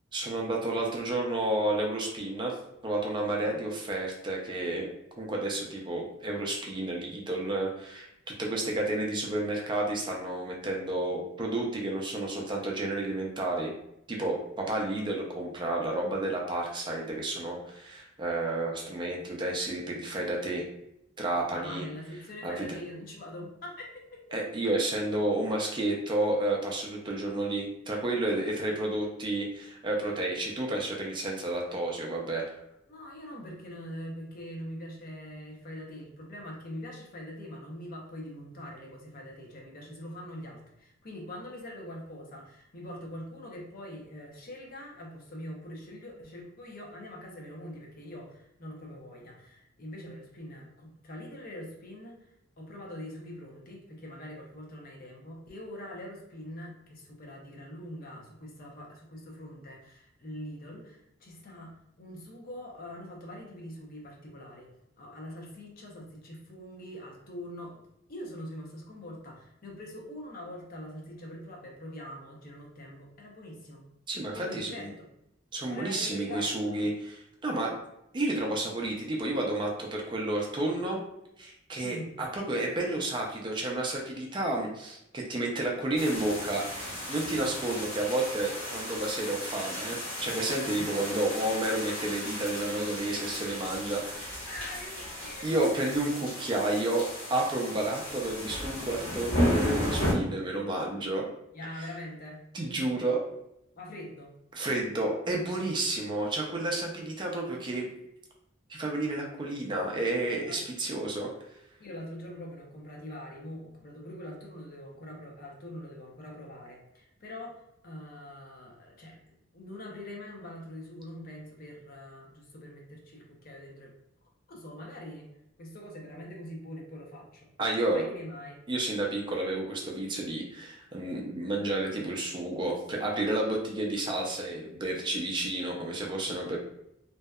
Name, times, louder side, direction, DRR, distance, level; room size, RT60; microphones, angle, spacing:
voice 1, 0.1-2.6 2.8-4.9 5.2-8.1 8.4-13.7 14.1-20.6 21.2-21.8 22.4-22.7 24.3-32.5 74.1-74.9 75.5-77.7 78.1-81.0 81.4-94.5 95.4-101.3 102.5-103.2 104.5-107.9 108.7-111.3 127.6-128.1 128.7-136.6, right 2 dB, 25° right, -1 dB, 0.4 m, -31 dB
voice 2, 21.5-24.2 32.9-64.7 65.0-67.8 68.1-73.9 74.3-75.1 75.7-76.9 81.8-82.1 90.7-90.9 93.1-93.5 94.5-95.9 101.5-102.4 103.8-104.4 110.3-110.6 111.8-119.2 119.5-123.9 124.5-125.3 125.6-127.5 127.9-128.6, left 1 dB, 50° left, 0 dB, 0.6 m, -43 dB
Tropical rain w thunder, 86.0-100.1, left 1 dB, 80° left, 1.1 m, -34 dB
2.7 x 2.1 x 2.2 m, 0.81 s
head